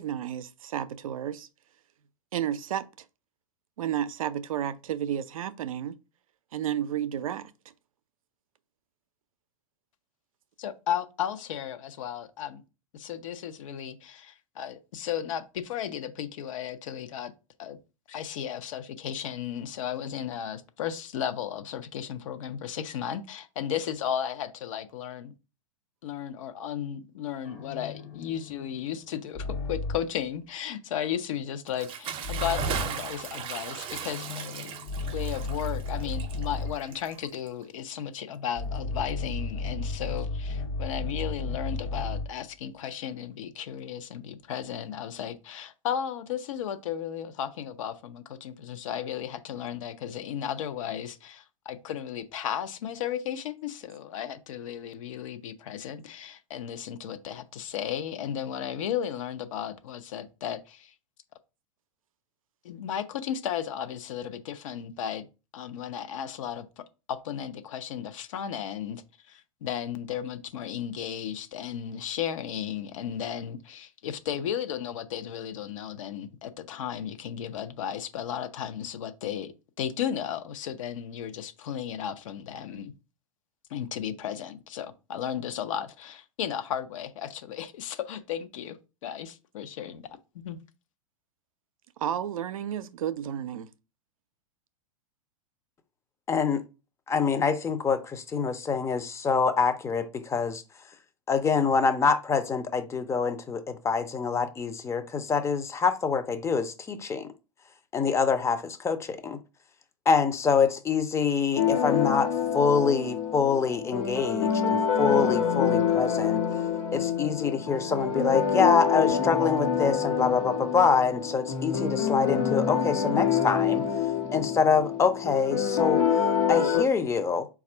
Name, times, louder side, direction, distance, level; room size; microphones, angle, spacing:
voice 1, 0.0-1.5 2.3-2.9 3.8-6.0 6.5-7.5 92.0-93.7, right 10 dB, 80° right, 0.4 m, -31 dB
voice 2, 10.6-12.6 12.9-17.3 17.6-17.8 18.1-25.3 26.0-34.7 35.1-60.9 62.6-65.3 65.5-66.8 67.1-79.5 79.8-82.9 83.7-88.8 89.0-90.0 90.3-90.6, left 9 dB, 70° left, 0.6 m, -34 dB
sound 1, 27.5-30.2 32.2-33.1 33.9-36.9 38.6-42.4, left 3 dB, 55° left, 1.4 m, -34 dB
Bathtub (filling or washing) / Splash splatter, 31.7-37.6, right 8 dB, 30° right, 0.5 m, -37 dB
voice 3, 96.3-96.6 97.1-100.6 101.3-107.3 107.9-109.4 110.1-116.4 116.9-123.9 124.3-126.0 126.5-127.5, left 5 dB, 15° left, 0.5 m, -26 dB
sound 2, 111.6-126.8, left 7 dB, 85° left, 1.1 m, -26 dB
4.1 x 2.4 x 4.3 m
hypercardioid pair, 110°, 17 cm